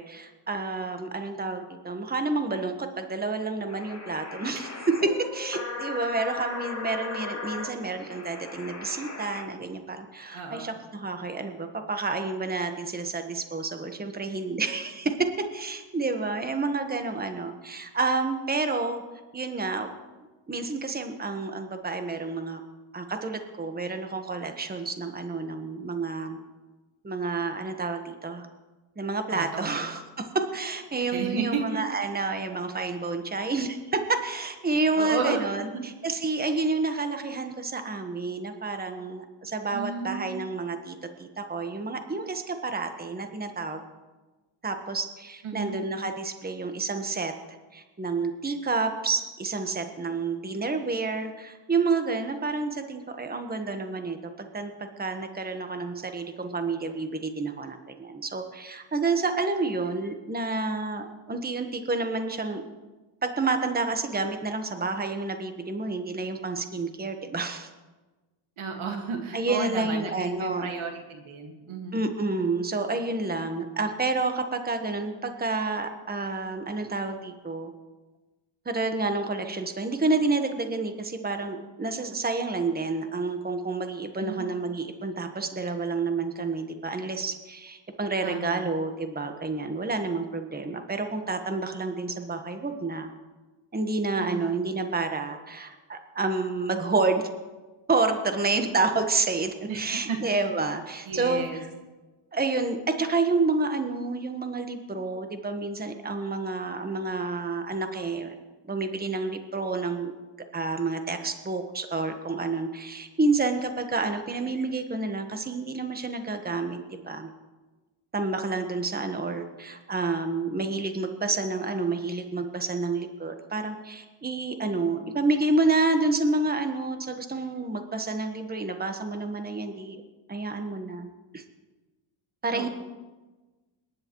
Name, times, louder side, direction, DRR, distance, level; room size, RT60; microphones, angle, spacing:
voice 1, 0.0-19.0 19.3-19.9 20.5-22.6 22.9-26.4 27.0-28.5 29.0-43.8 44.6-47.3 47.7-62.6 63.2-67.7 69.3-70.7 71.9-77.7 78.6-93.1 93.7-97.2 97.9-101.4 102.3-108.3 108.7-110.1 110.5-117.3 118.1-130.0 130.3-131.1 131.3-131.4 132.4-132.7, right 3 dB, 20° right, 6 dB, 1.3 m, -29 dB
Faxer in pain, 3.7-9.4, left 4 dB, 35° left, 3.3 m, -37 dB
voice 2, 10.3-10.8 29.3-29.8 31.1-31.6 34.9-35.8 39.7-40.5 45.4-45.8 68.6-72.0 84.2-84.5 88.2-88.7 94.2-94.4 99.7-99.8 100.1-100.2 101.1-101.6 132.5-132.7, right 5 dB, 80° right, 4 dB, 2.0 m, -33 dB
21.5 x 11.0 x 3.1 m, 1.2 s
cardioid pair, 75°, 48 cm